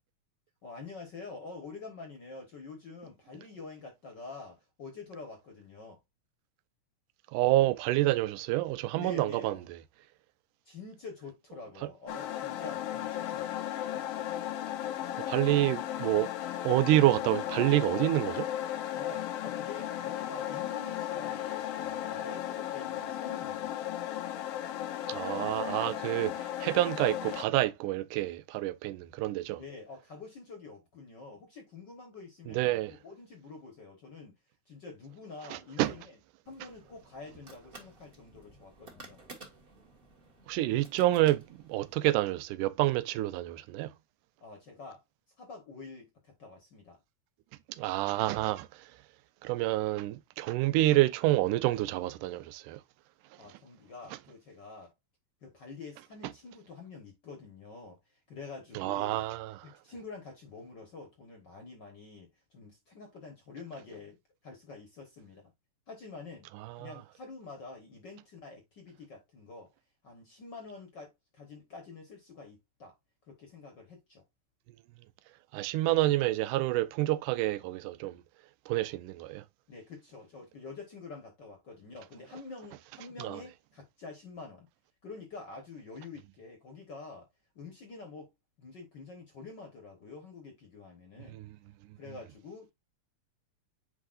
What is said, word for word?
어, 안녕하세요. 어, 오래간만이네요. 저 요즘 발리 여행 갔다가 어제 돌아왔거든요. 어, 발리 다녀오셨어요? 어, 저 한 번도 안 네네. 가봤는데. 진짜 좋더라고요. 발, 어, 진짜 완전히 좋았어요. 발리 뭐 어디로 갔다 오셨? 발리가 어디 있는 거죠? 어, 어, 그게 발리가 인도네시아에 그 아래쪽에 있는 섬이에요. 아, 아, 그 해변가 있고 바다 있고 이렇게 바로 옆에 있는 그런 데죠. 네, 어, 가보신 적이 없군요. 혹시 궁금한 거 있으면은 네. 뭐든지 물어보세요. 저는 진짜 누구나 인생에 한 번은 꼭 가야 된다고 생각할 정도로 좋았거든요. 혹시 일정을 어떻게 다녀오셨어요? 몇 박 며칠로 다녀오셨나요? 어, 제가 사 박 오 일 갔다 왔습니다. 아, 그러면 경비를 총 어느 정도 잡아서 다녀오셨어요? 아, 경비가 그 제가 그 발리에 사는 친구도 한 명 있거든요. 그래가지고 아, 그 친구랑 같이 머물어서 돈을 많이 많이 좀 생각보단 저렴하게 갈 수가 있었습니다. 하지만은 그냥 아, 하루마다 이벤트나 액티비티 같은 거 한 십만 원까지는 쓸 수가 있다. 그렇게 생각을 했죠. 아, 십만 원이면 이제 하루를 풍족하게 거기서 좀 보낼 수 있는 거예요? 네, 그쵸. 저그 여자친구랑 갔다 왔거든요. 근데 한 명, 한 아, 명에 네. 각자 십만 원. 그러니까 아주 여유 있게 거기가 음식이나 뭐 굉장히 굉장히 저렴하더라고요. 한국에 비교하면은. 음, 그래가지고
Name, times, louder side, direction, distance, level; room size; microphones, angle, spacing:
voice 1, 0.6-6.0 9.0-9.7 10.6-13.5 18.9-23.7 29.5-34.3 34.7-36.2 36.5-39.2 44.4-45.0 45.4-47.0 53.4-54.9 55.4-59.2 59.6-64.2 64.4-65.5 65.9-66.5 66.8-69.7 70.0-72.9 73.3-74.2 79.7-84.7 85.0-87.3 87.5-88.3 88.6-91.4 92.0-92.7, left 4 dB, 50° left, 1.3 m, -47 dB
voice 2, 7.3-9.6 15.3-16.3 16.6-18.5 25.1-26.3 26.6-29.6 32.5-32.9 35.5-35.9 40.5-41.4 41.7-43.9 47.7-48.7 49.4-52.8 58.8-59.6 66.6-66.9 75.5-78.2 78.7-79.4 83.2-83.4 91.3-91.5, right 16 dB, 85° right, 2.1 m, -28 dB
Fmaj-calm, 12.1-27.4, left 12 dB, 75° left, 1.4 m, -35 dB
sound 1, 36.4-42.0, right 2 dB, 25° right, 1.2 m, -53 dB
8.3 x 4.8 x 2.5 m
omnidirectional pair, 3.6 m